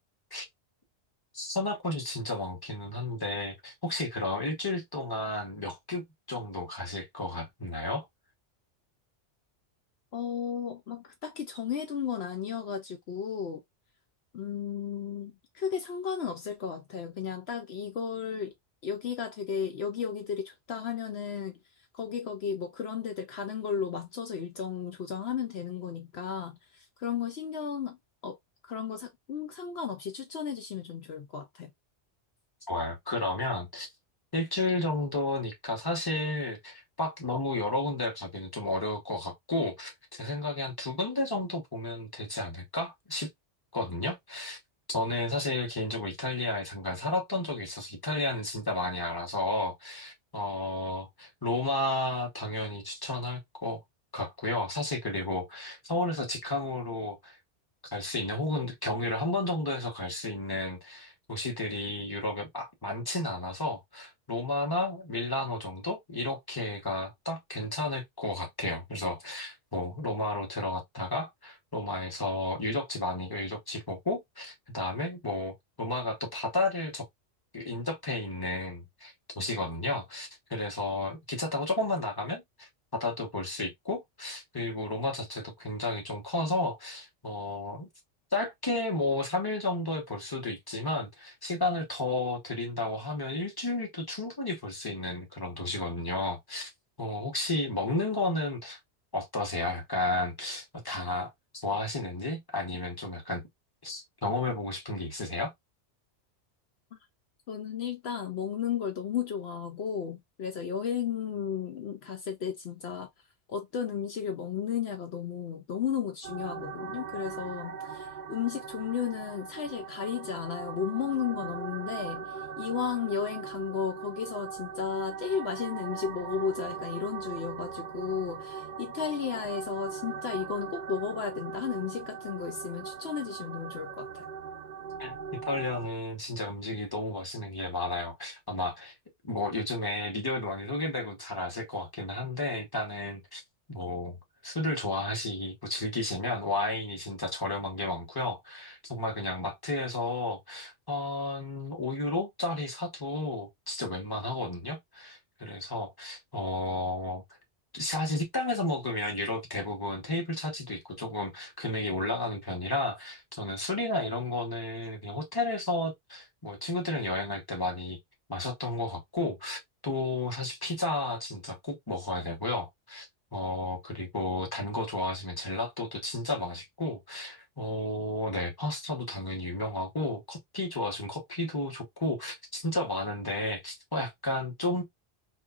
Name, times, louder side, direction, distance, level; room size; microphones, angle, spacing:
voice 1, 1.3-8.0 32.7-33.9 34.3-43.3 43.7-44.6 44.9-53.8 54.1-57.4 57.8-77.1 77.5-87.9 88.3-96.7 97.0-98.8 99.1-103.4 103.8-105.5 135.0-135.1 135.5-138.9 139.2-143.4 143.7-157.2 157.7-168.0 168.3-184.8, left 2 dB, 20° left, 1.1 m, -32 dB
voice 2, 10.1-13.6 14.3-18.5 18.8-21.6 21.9-28.0 28.2-28.4 28.6-31.7 106.9-107.0 107.5-113.1 113.5-134.2, left 7 dB, 65° left, 0.8 m, -34 dB
sound 1, 116.2-135.9, right 6 dB, 50° right, 0.5 m, -40 dB
4.2 x 2.5 x 2.4 m
omnidirectional pair, 1.2 m